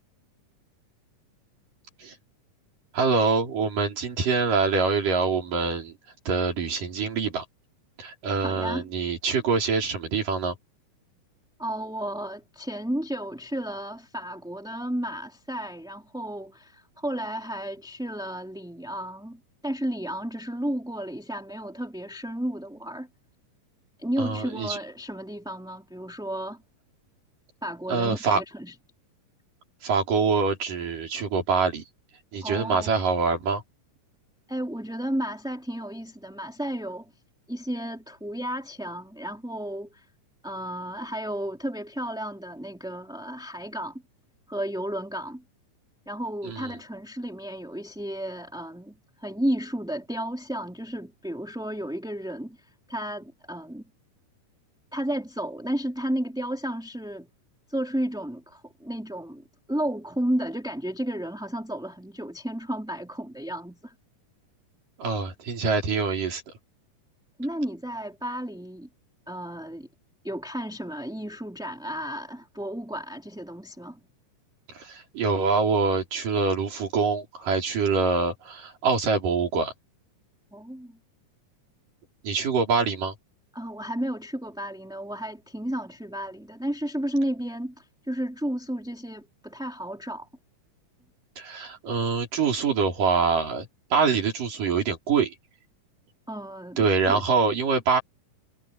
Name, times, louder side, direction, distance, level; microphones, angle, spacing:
voice 1, 2.9-5.9 6.3-7.4 8.0-10.6 24.2-24.8 27.9-28.4 29.8-31.8 32.3-33.6 46.4-46.7 65.0-66.4 74.7-79.7 82.2-83.1 91.4-95.3 96.8-98.0, right 4 dB, 75° right, 6.4 m, -25 dB
voice 2, 8.4-8.9 11.6-23.1 24.0-26.6 27.6-28.7 32.4-32.9 34.5-37.1 37.5-40.1 40.4-44.0 44.5-45.4 46.1-53.9 54.9-57.3 57.7-63.9 67.4-68.9 69.3-69.9 70.2-74.0 80.5-81.0 83.5-90.3 96.3-97.2, right 1 dB, ahead, 3.7 m, -33 dB
omnidirectional pair, 3.8 m